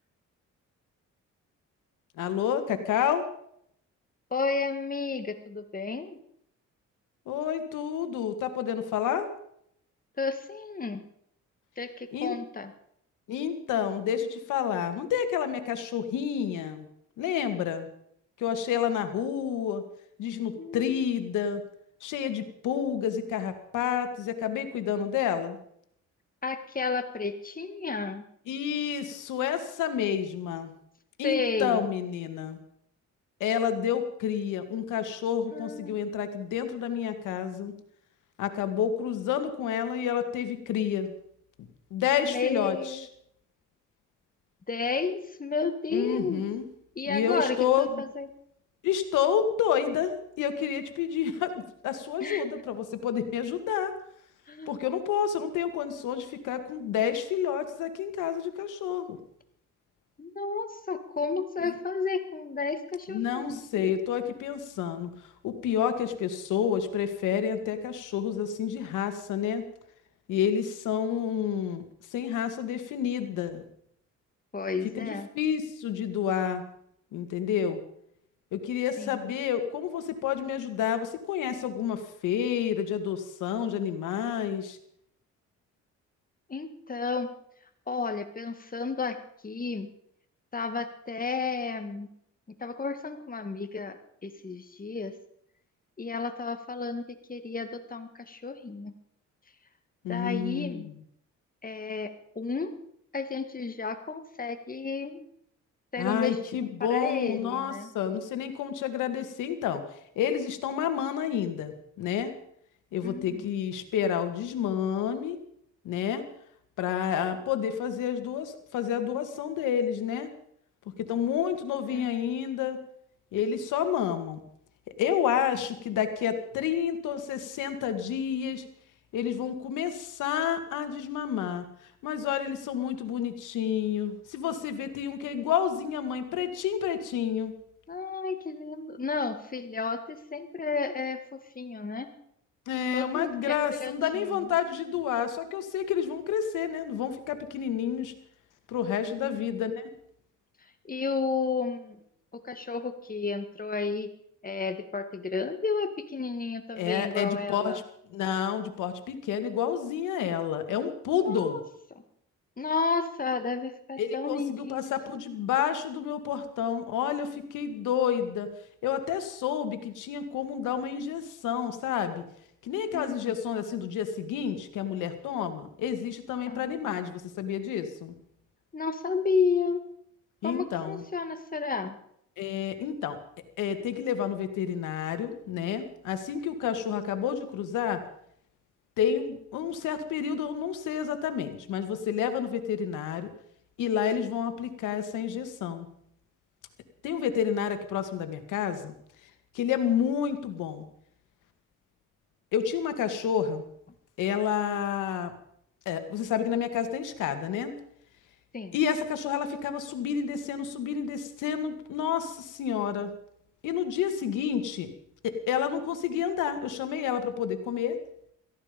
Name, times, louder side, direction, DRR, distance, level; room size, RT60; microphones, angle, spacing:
voice 1, 2.2-3.2 7.3-9.3 12.1-12.3 13.3-16.8 17.2-17.9 18.4-19.8 20.2-21.6 22.0-25.6 28.5-30.7 31.2-32.6 33.4-37.7 38.4-41.1 41.9-43.1 45.9-46.7 47.1-48.0 48.8-53.9 54.7-59.2 61.6-61.7 63.1-65.1 65.4-69.6 70.3-71.8 72.1-73.6 75.0-76.6 77.1-77.8 78.5-84.8 100.0-100.9 106.0-109.8 110.2-112.4 112.9-115.4 115.8-116.3 116.8-120.3 121.0-122.8 123.3-124.4 125.0-128.6 129.1-131.6 132.0-137.5 142.7-148.1 148.7-149.9 156.8-157.8 158.1-161.6 164.0-168.5 168.8-172.2 172.6-178.1 180.4-181.0 182.4-183.2 183.6-188.0 189.0-193.3 193.8-195.9 197.0-198.9 199.5-200.8 202.5-203.6 204.2-205.3 205.9-207.8 208.7-213.1 213.6-214.9 215.2-218.0, left 9 dB, 85° left, 8 dB, 2.1 m, -29 dB
voice 2, 4.3-6.2 10.2-11.0 11.8-12.7 20.5-21.0 26.4-28.3 31.2-31.9 35.5-36.0 42.2-43.1 44.7-46.4 47.0-48.3 52.2-52.4 54.5-54.8 60.2-63.6 74.5-75.3 79.0-79.3 86.5-87.3 87.9-89.2 89.4-89.9 90.5-92.1 92.6-95.1 96.0-98.9 100.1-100.9 101.6-102.7 103.1-105.3 105.9-107.9 113.0-113.4 121.9-122.1 137.9-142.1 142.9-143.3 143.7-144.5 149.1-149.8 150.8-152.0 152.3-154.1 154.4-157.8 161.2-161.6 162.6-164.9 172.9-173.3 176.5-177.0 178.7-179.8 180.4-182.0 208.5-208.8, left 4 dB, 30° left, 8 dB, 2.0 m, -32 dB
17.5 x 15.0 x 5.3 m, 0.70 s
cardioid pair, 90°, 30 cm